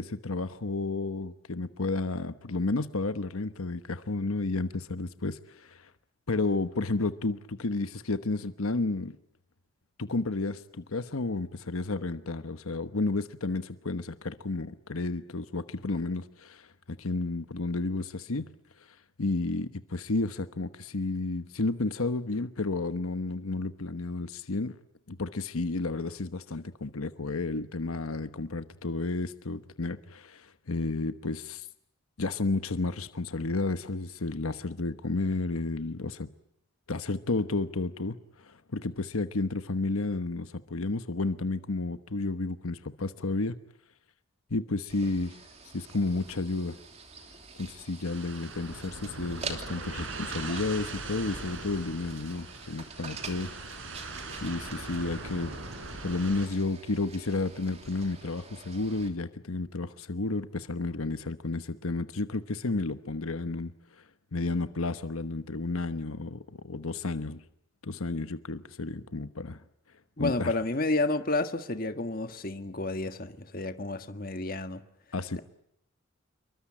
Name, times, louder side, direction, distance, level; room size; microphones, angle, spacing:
voice 1, 0.0-5.9 6.3-9.2 10.0-18.5 19.2-24.8 25.1-31.7 32.2-36.3 36.9-43.5 44.5-45.4 45.7-46.8 47.6-53.5 54.4-55.6 56.0-63.7 64.3-67.4 67.8-69.6 70.2-70.5 75.1-75.4, left 3 dB, 85° left, 1.1 m, -32 dB
sound 1, 44.9-59.1, right 4 dB, 30° right, 3.0 m, -46 dB
sound 2, 48.0-56.5, right 3 dB, 65° right, 4.9 m, -40 dB
voice 2, 70.2-74.8, left 2 dB, 40° left, 1.6 m, -30 dB
27.5 x 23.5 x 8.7 m
head